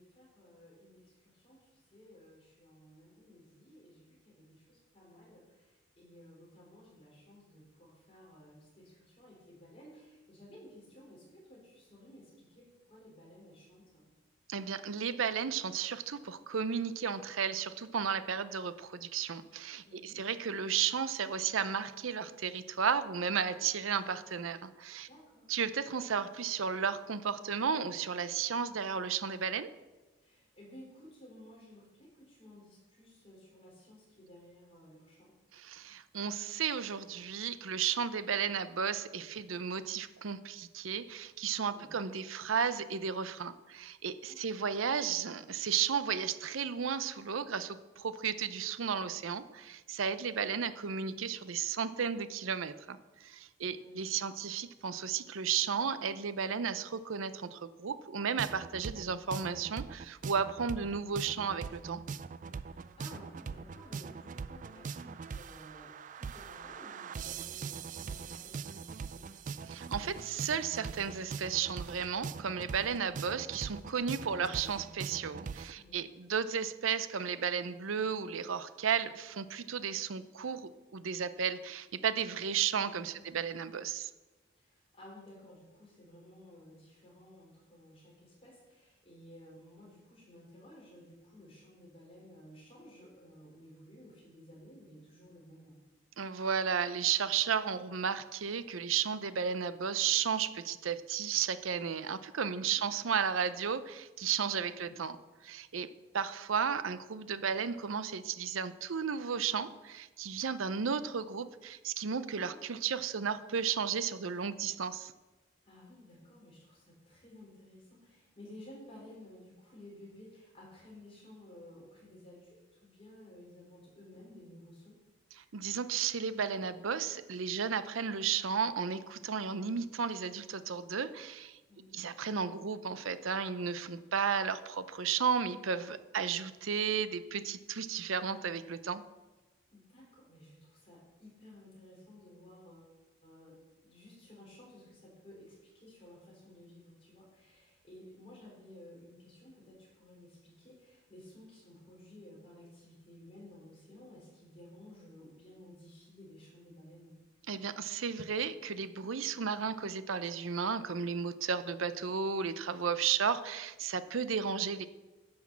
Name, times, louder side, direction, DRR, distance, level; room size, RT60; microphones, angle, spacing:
voice 1, 0.0-14.1 19.9-20.2 25.1-25.5 30.2-35.3 41.6-42.0 44.3-44.4 53.6-54.2 62.6-69.2 75.7-76.1 83.1-83.4 84.6-95.8 102.5-102.8 104.8-105.0 112.5-112.6 115.7-125.0 131.7-132.0 139.7-142.9 143.2-157.2, left 1 dB, 30° left, -4 dB, 4.2 m, -55 dB
voice 2, 14.5-25.1 25.5-29.7 35.5-62.0 69.7-84.1 96.2-105.2 105.4-105.9 106.1-115.1 125.5-131.6 131.9-139.0 157.5-164.8, right 7 dB, 85° right, 14 dB, 0.6 m, -34 dB
sound 1, 58.4-75.7, right 5 dB, 40° right, 0.3 m, -42 dB
10.5 x 6.3 x 7.0 m, 1.2 s
head